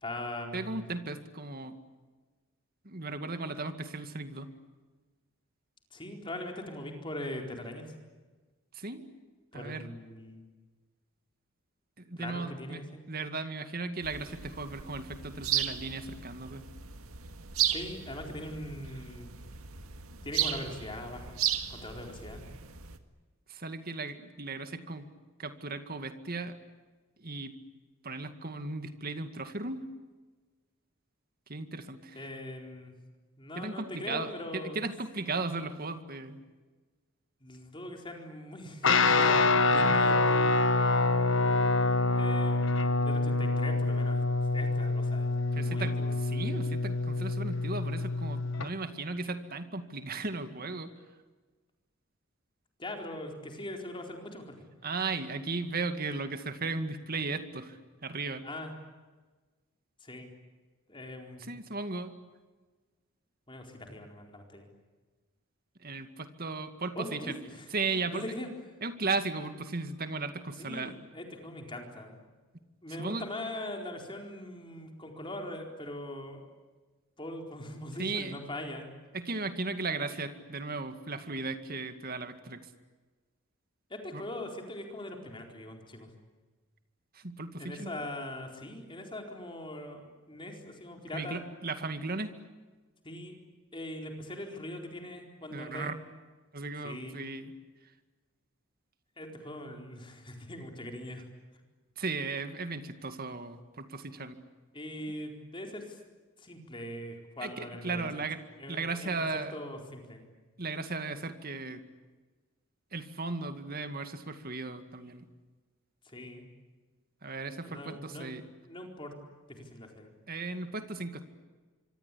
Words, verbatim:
Era como un Am, Tempest, como... Me recuerda con la etapa especial Sonic dos. sí, probablemente te movís por eh, telarañas, ¿Sí? A por ver, el de plano que nuevo, me- tiene, sí. de verdad, me imagino que la gracia de este juego es ver como el efecto tres D de las líneas acercándose. Sí, además que tiene un... Tiene como la velocidad baja, control de velocidad. Sale que la, la gracia es como capturar como bestia y ponerlas como en un display de un trophy room. Qué interesante. Eh, ¿Qué no, tan no te creo, complicado? ¿Qué, qué pero tan complicado hacer los juegos de... dudo que sean muy difíciles para un Game Boy eh, del ochenta y tres, por lo menos. Esta cosa es Pero si muy esta, antigua. sí, si esta consola es súper antigua, por eso es como... No me imagino que sea tan complicado los juegos. Ya, pero el que sigue de seguro va a ser mucho mejor. Ay, aquí veo que lo que se refiere a un display es esto, arriba. Ah, sí. Sí, Eh, supongo. una cosita arriba nomás en la pantalla. En el puesto pole Pole position. position. Sí, ya, No por- te creo. es un clásico pole position si está como en hartas consolas. Sí, este juego me encanta. Me gusta Supongo, más la versión con color, eh, pero pole position no sí, falla. es que me imagino que la gracia, de nuevo, la fluidez que te da la Vectrex. Este juego siento que es como de los primeros que vi cuando chico. Pole En position. esa, sí, en esa como N E S, así como Famiclo- pirata. la Famiclone. Sí, eh, y en especial el ruido que tiene cuando corre. Así como, Sí, sí. este juego tiene mucha cariño. Sí, es, es bien chistoso pole position. Y debe ser s- simple Es jugarlo que, en claro, la, DualSense. gra- la Es, es un gracia, concepto simple. la gracia debe ser que el fondo debe moverse súper fluido también. Sí, A ver, ese fue el no, puesto no, seis. no es un port difícil de hacer. En el puesto cinco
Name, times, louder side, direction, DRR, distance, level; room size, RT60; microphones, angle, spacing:
voice 1, 0.0-0.8 5.9-7.9 9.5-10.5 12.2-13.0 17.7-19.3 20.2-21.4 21.7-22.4 32.1-33.0 33.4-34.8 37.4-40.6 42.2-42.7 43.0-44.2 44.5-46.1 52.8-54.6 58.4-58.7 60.0-60.3 60.9-61.6 63.5-64.7 66.9-68.5 70.6-72.2 72.8-76.4 77.2-78.9 83.9-86.1 87.6-91.4 93.0-93.3 93.7-95.9 96.8-97.2 99.2-101.2 104.7-106.0 106.4-108.0 108.6-109.1 109.5-110.3 116.0-116.5 117.6-118.3 118.6-119.1 119.5-120.1, left 1 dB, 25° left, 3 dB, 4.3 m, -41 dB
voice 2, 0.5-1.7 2.8-4.5 8.7-9.1 9.5-9.9 12.1-16.6 23.5-25.1 25.4-26.6 27.2-27.5 28.0-29.8 31.5-32.2 33.6-36.4 45.5-50.9 54.8-57.8 58.0-58.5 61.4-62.1 65.8-67.4 67.7-68.2 68.8-70.9 73.0-73.2 78.0-78.3 79.1-82.6 84.1-84.2 87.1-88.0 91.1-92.4 95.5-95.9 96.5-97.5 102.0-104.4 107.4-108.4 108.7-109.5 110.6-111.8 112.9-115.3 117.2-118.4 120.3-121.3, right 3 dB, 45° right, 9 dB, 2.1 m, -36 dB
sound 1, 14.0-23.0, right 10 dB, 90° right, 1.9 m, -35 dB
Guitar, 38.8-48.7, left 3 dB, 60° left, 1.6 m, -26 dB
25.5 x 25.0 x 8.6 m, 1.3 s
head